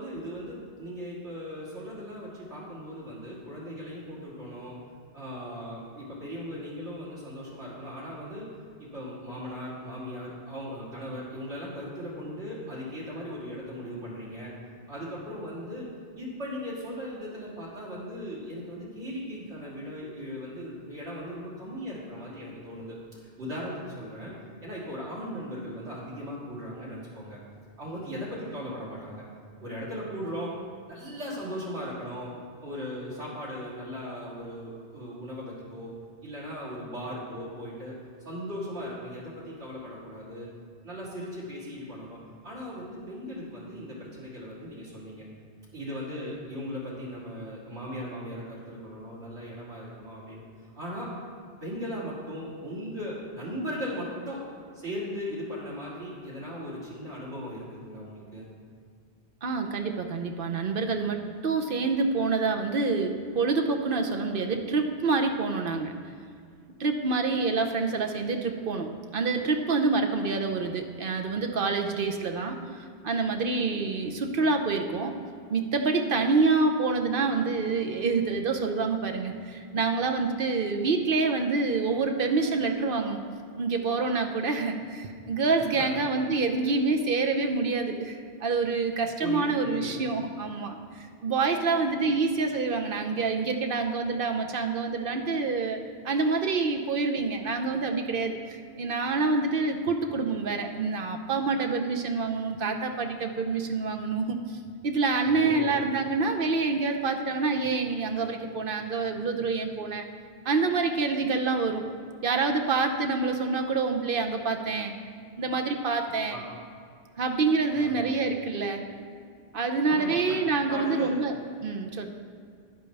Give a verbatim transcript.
இது வந்து நீங்கள் இப்போ சொன்னதெல்லாம் வச்சு பார்க்கும்போது வந்து குழந்தைகளையும் கூட்டு போகணும், இப்போ பெரியவங்க நீங்களும் வந்து சந்தோஷமாக இருக்கணும். ஆனால் வந்து இப்போ மாமனார் மாமியார் அவங்க கணவர் இவங்களெல்லாம் கருத்தில் கொண்டு அதுக்கேற்ற மாதிரி ஒரு இடத்த முடிவு பண்ணுறீங்க. அதுக்கப்புறம் வந்து இப்போ நீங்கள் சொன்ன விதத்தில் பார்த்தா வந்து எனக்கு வந்து கேளிக்கைக்கான விட வந்து இடம் வந்து ரொம்ப கம்மியாக இருக்கிற மாதிரி எனக்கு தோணுது. உதாரணத்துக்கு சொல்கிறேன், ஏன்னா இப்போ ஒரு ஆண் நண்பர்கள் வந்து அதிகமாக கூடுறாங்கன்னு நினச்சிக்கோங்க. அவங்க வந்து எதை பற்றி கவலைப்பட மாட்டாங்க. ஒரு இடத்துல கூடுறோம், நல்லா சந்தோஷமாக இருக்கணும், ஒரு சாப்பாடு நல்லா ஒரு உணவகத்துக்கோ இல்லைன்னா ஒரு பாருக்கோ போயிட்டு சந்தோஷமாக இருக்கணும், எதை பற்றி கவலைப்படக்கூடாது, நல்லா சிரித்து பேசிட்டு பண்ணணும். ஆனால் வந்து பெண்களுக்கு வந்து இந்த பிரச்சனைகளை வந்து நீங்கள் சொன்னீங்க, இது வந்து இவங்களை பற்றி நம்ம மாமியார் மாமியார் கருத்தில் கொள்ளணும், நல்ல இடமா இருக்கணும் அப்படின்னு. ஆனால் பெண்களாக மட்டும் உங்கள் நண்பர்கள் மட்டும் சேர்ந்து இது பண்ண மாதிரி எதனா ஒரு சின்ன அனுபவம் இருக்குதுங்களா உங்களுக்கு? ஆ கண்டிப்பா, கண்டிப்பா. நண்பர்கள் மட்டும் சேர்ந்து போனதா வந்து பொழுதுபோக்குன்னு அது சொல்ல முடியாது. ட்ரிப் மாரி போனோம் நாங்க. ட்ரிப் மாரி எல்லா ஃப்ரெண்ட்ஸ் எல்லாம் சேர்ந்து ட்ரிப் போனோம். அந்த ட்ரிப் வந்து மறக்க முடியாத ஒரு இது. அ அது வந்து காலேஜ் டேஸ்ல தான். அந்த மாதிரி சுற்றுலா போயிருக்கோம். மித்தபடி தனியா போனதுன்னா வந்து இது ஏதோ சொல்லுவாங்க பாருங்க. நாங்கலாம் வந்துட்டு வீட்லயே வந்து ஒவ்வொரு பெர்மிஷன் லெட்டர் வாங்கணும். இங்க போறோம்னா கூட கேர்ல்ஸ் கேங்கா வந்து எங்கேயுமே சேரவே முடியாது. அது ஒரு கஷ்டமான ஒரு விஷயம். ஆமா. பாய்ஸ்லாம் வந்துட்டு ஈஸியா சொல்லிருவாங்க. நான் இங்க இங்க இருக்கேன்டா, அங்க வந்துடா மச்சான், அங்க வந்துடலான்ட்டு அந்த மாதிரி போயிருவீங்க. நாங்க வந்து அப்படி கிடையாது. நான்லாம் வந்துட்டு கூட்டு குடும்பம் வேற. நான் அப்பா அம்மாட்ட பெர்மிஷன் வாங்கணும், தாத்தா பாட்டிட்ட பெர்மிஷன் வாங்கணும். இதுல அண்ணன் எல்லாம் இருந்தாங்கன்னா வெளியே எங்கேயாவது பார்த்துட்டாங்கன்னா, ஏன் நீ அங்க வரைக்கும் போன, அங்க இவ்வளோ தூரம் ஏன் போன, அந்த மாதிரி கேள்விகள்லாம் வரும். யாராவது பார்த்து நம்மள சொன்னா கூட உன் பிள்ளைய அங்க பார்த்தேன், இந்த மாதிரி பார்த்தேன் அப்படிங்கிறது நிறைய இருக்குல்ல. அதனாலவே ஆமாம். நாங்க இப்போ வந்து வந்து ரொம்ப ம் சொல்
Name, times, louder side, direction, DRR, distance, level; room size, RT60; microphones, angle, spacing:
voice 1, 0.0-4.8 5.1-8.5 8.8-14.5 14.9-15.9 16.2-24.3 24.6-27.4 27.8-29.2 29.6-30.5 30.9-32.3 32.6-35.9 36.2-38.0 38.2-40.5 40.8-42.2 42.4-45.2 45.7-50.4 50.7-51.1 51.6-54.4 54.7-58.5 85.7-85.9 86.5-86.7 89.0-90.0 91.6-92.2 105.2-105.8 116.3-116.4 117.7-118.1 119.9-121.2, equal, 90° right, -7 dB, 3.0 m, -38 dB
voice 2, 59.4-66.0 66.8-75.2 75.5-83.2 83.6-95.8 96.0-104.4 104.8-110.1 110.4-111.8 112.2-115.0 115.4-116.4 117.2-118.8 119.5-121.4 121.6-122.1, right 4 dB, 60° right, 4 dB, 0.9 m, -27 dB
10.5 x 10.0 x 3.4 m, 2.2 s
omnidirectional pair, 1.1 m